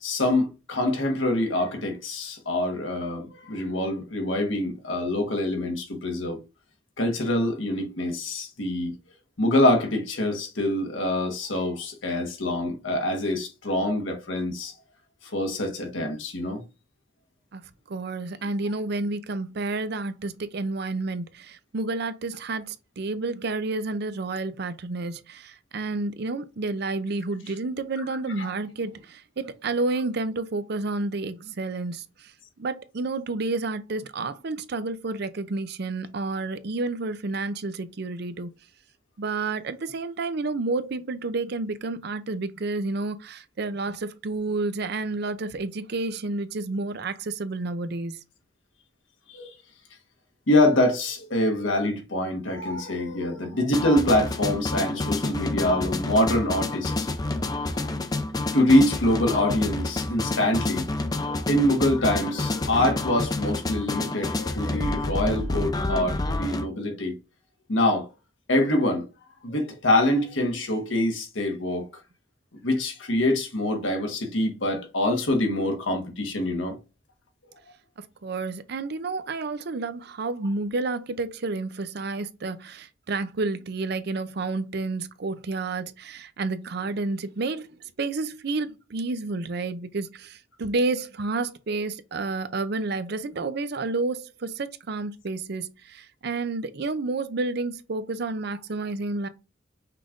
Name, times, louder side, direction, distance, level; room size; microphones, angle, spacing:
voice 1, 0.0-6.4 7.0-8.9 9.4-14.7 15.2-16.6 28.0-28.1 28.4-28.5 49.3-49.6 50.5-57.4 57.7-58.0 58.5-60.9 61.2-67.2 67.7-68.1 68.5-69.0 69.4-71.9 72.6-76.8, left 1 dB, 80° left, 1.4 m, -25 dB
voice 2, 17.9-32.3 32.6-38.5 39.2-48.2 78.2-99.3, right 3 dB, 55° right, 0.5 m, -30 dB
sound 1, 53.7-66.7, left 2 dB, 20° left, 0.4 m, -29 dB
5.7 x 2.5 x 3.6 m
head